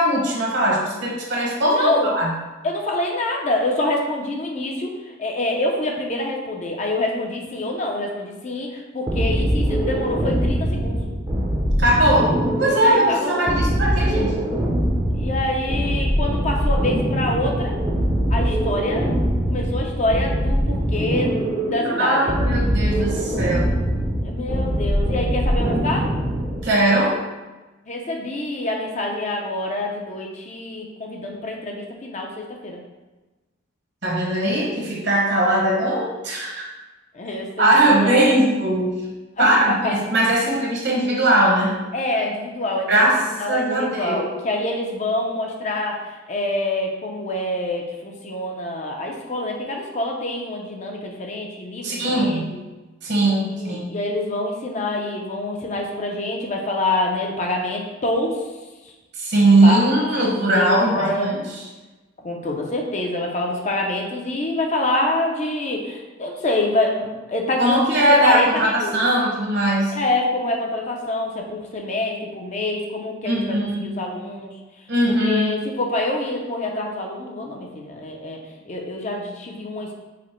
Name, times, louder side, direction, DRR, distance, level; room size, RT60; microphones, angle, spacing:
voice 1, 0.0-2.3 11.8-14.3 22.0-23.7 26.6-27.2 34.0-36.7 37.6-38.9 39.4-41.8 42.9-43.2 43.5-44.2 51.8-52.5 53.0-53.8 59.2-61.4 67.6-69.9 73.3-74.0 74.9-75.5, right 1 dB, 55° right, -3 dB, 1.1 m, -19 dB
voice 2, 1.7-2.2 2.6-11.0 12.8-13.5 15.2-17.8 18.3-22.2 24.2-26.1 27.9-32.8 37.1-38.4 39.4-40.0 41.9-43.1 43.4-46.0 46.3-52.6 53.4-58.5 59.6-59.9 60.2-61.3 62.2-68.9 69.9-74.5 75.1-78.4 78.7-79.9, left 1 dB, 35° left, 1 dB, 0.5 m, -26 dB
sound 1, 9.1-26.7, equal, 15° right, 0.6 m, -22 dB
4.9 x 2.1 x 4.3 m, 1.2 s
head